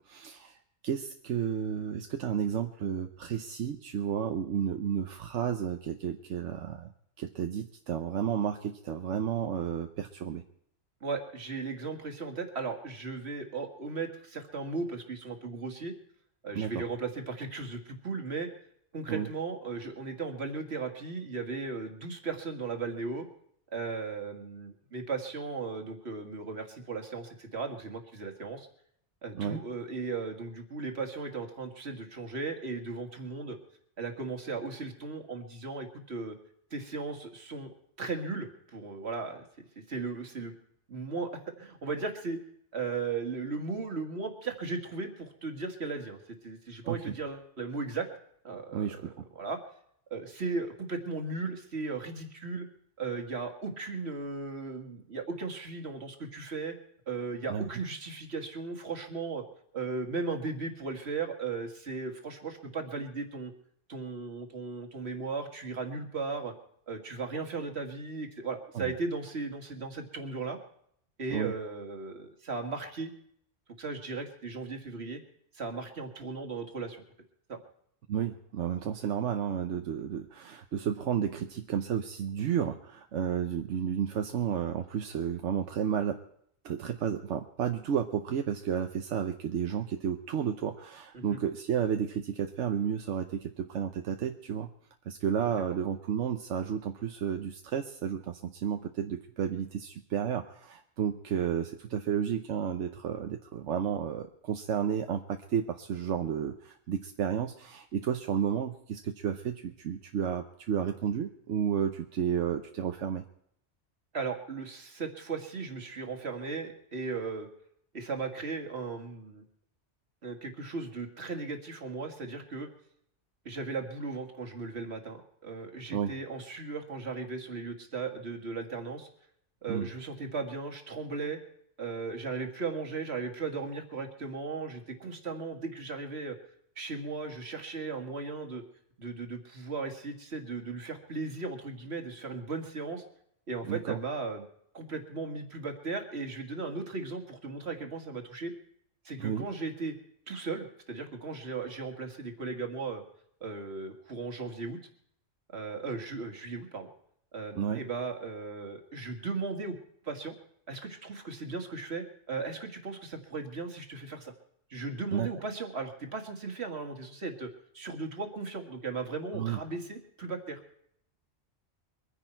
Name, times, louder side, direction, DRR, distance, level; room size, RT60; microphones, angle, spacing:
voice 1, 0.1-0.6 0.8-6.9 7.2-10.4 16.5-16.8 19.1-19.3 29.3-29.6 46.8-47.1 48.7-49.1 57.5-57.7 68.7-68.9 71.3-71.5 78.1-86.2 86.6-94.7 95.1-113.2 125.9-126.1 129.7-129.9 143.6-144.0 149.2-149.4 157.5-157.8 165.1-165.3 169.3-169.6, right 8 dB, 85° right, 5 dB, 1.1 m, -32 dB
voice 2, 11.0-15.9 16.4-18.5 18.9-23.3 23.7-28.7 29.2-33.6 34.0-36.4 36.7-39.4 39.8-40.5 40.9-42.4 42.7-48.1 48.4-49.6 50.1-52.7 53.0-56.7 57.1-59.4 59.7-63.5 63.9-66.5 66.9-70.6 71.2-73.1 73.8-75.2 75.5-77.0 77.5-77.6 91.1-91.4 95.4-95.5 114.1-117.5 117.9-119.4 120.2-122.7 123.5-129.1 129.6-131.4 131.8-136.4 136.8-138.6 139.0-143.0 143.5-144.5 144.7-148.5 149.0-150.0 150.3-153.0 153.4-154.8 155.5-156.9 157.3-159.8 160.0-160.3 160.7-164.3 164.7-167.5 167.7-170.6, right 4 dB, 65° right, 5 dB, 2.1 m, -36 dB
23.5 x 10.0 x 4.5 m, 0.68 s
omnidirectional pair, 1.2 m